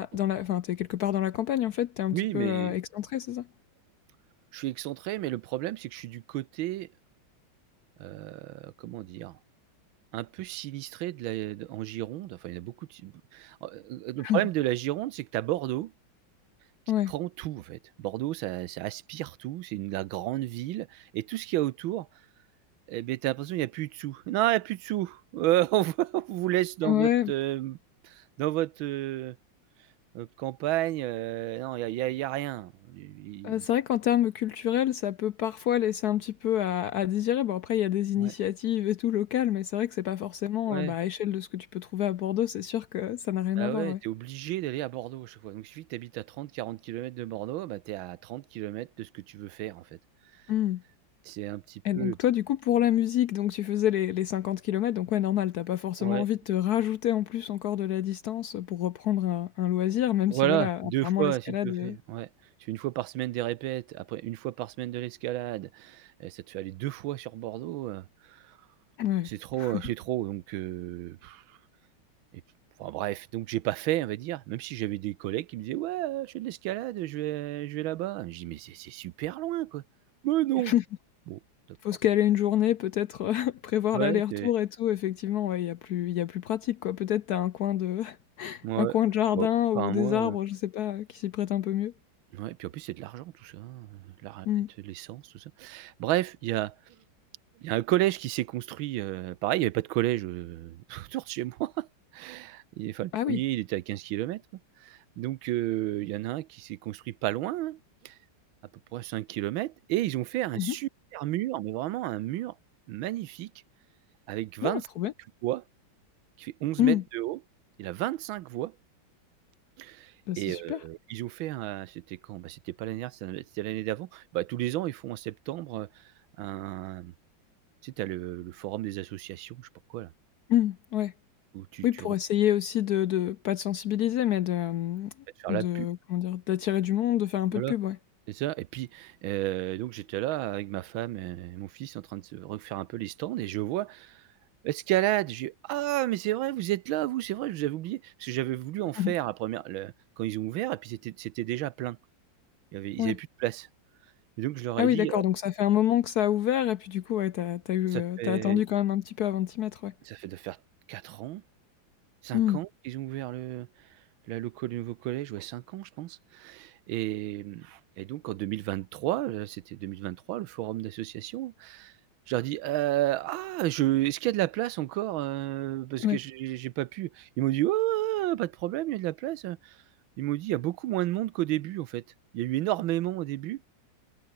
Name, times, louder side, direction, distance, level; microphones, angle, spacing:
voice 1, 0.0-3.5 14.2-14.4 16.9-17.1 26.8-27.3 33.4-44.0 50.5-50.8 51.8-62.0 69.0-69.3 69.6-69.8 80.7-80.8 81.8-91.9 94.5-94.7 103.1-103.4 110.6-110.7 114.6-115.1 116.8-117.0 120.3-120.8 130.5-131.1 131.8-135.1 135.5-138.0 149.0-149.1 153.0-153.1 154.8-159.9 162.3-162.6 176.0-176.2, left 12 dB, 65° left, 1.0 m, -27 dB
voice 2, 2.1-2.7 4.5-6.9 8.0-9.4 10.1-15.9 17.1-22.1 22.9-27.8 28.0-29.4 30.1-33.6 38.2-38.3 40.7-40.9 43.6-50.0 51.2-52.2 56.0-56.2 60.3-62.3 62.6-68.6 69.2-71.4 72.8-79.8 80.2-80.7 81.3-81.4 83.9-84.5 88.6-89.0 89.3-89.5 89.7-90.4 92.3-94.5 94.8-97.0 97.6-101.9 102.1-104.4 104.8-108.2 108.9-112.5 112.9-113.5 114.3-114.9 115.4-115.6 116.4-117.4 117.8-118.7 119.8-126.0 126.4-127.1 127.8-130.1 131.5-132.1 135.4-135.9 137.5-137.7 138.3-144.2 144.6-152.0 152.7-153.7 154.4-155.2 157.9-158.6 160.0-160.6 160.9-161.4 162.2-163.7 164.3-171.9 172.3-179.8 180.2-182.0 182.3-183.6, right 15 dB, 85° right, 1.5 m, -32 dB
omnidirectional pair, 2.1 m